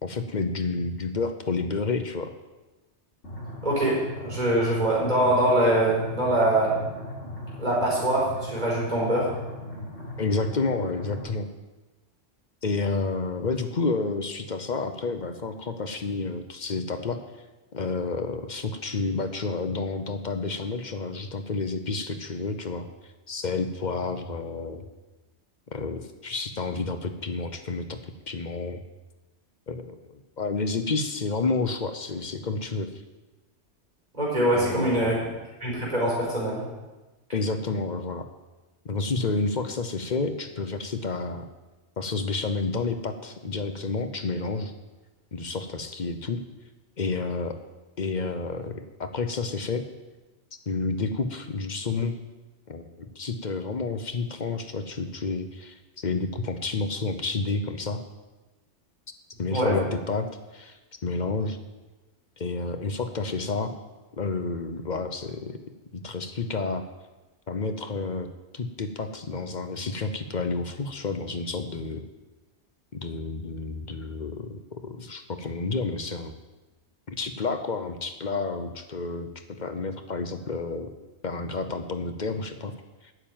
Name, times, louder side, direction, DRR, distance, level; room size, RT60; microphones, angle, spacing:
voice 1, 0.0-2.3 10.2-11.5 12.6-17.2 17.7-22.9 23.3-24.8 25.7-28.8 29.7-30.0 30.4-32.9 34.5-35.2 37.3-38.3 38.8-41.4 42.0-44.7 45.3-46.4 47.0-47.5 48.0-49.8 50.7-52.2 52.7-58.0 59.4-61.6 62.4-63.7 64.2-65.6 65.9-66.8 67.5-68.3 68.5-72.0 72.9-76.3 77.1-80.9 81.2-82.7 83.0-83.1, left 3 dB, 45° left, 7 dB, 0.8 m, -30 dB
sound 1, 3.2-11.2, left 1 dB, 70° left, 3.5 m, -38 dB
voice 2, 3.6-6.9 7.6-9.3 34.1-35.2 35.6-36.6 59.5-59.8, right 1 dB, 35° right, -5 dB, 5.5 m, -23 dB
9.4 x 7.4 x 8.9 m, 1.2 s
omnidirectional pair, 1.2 m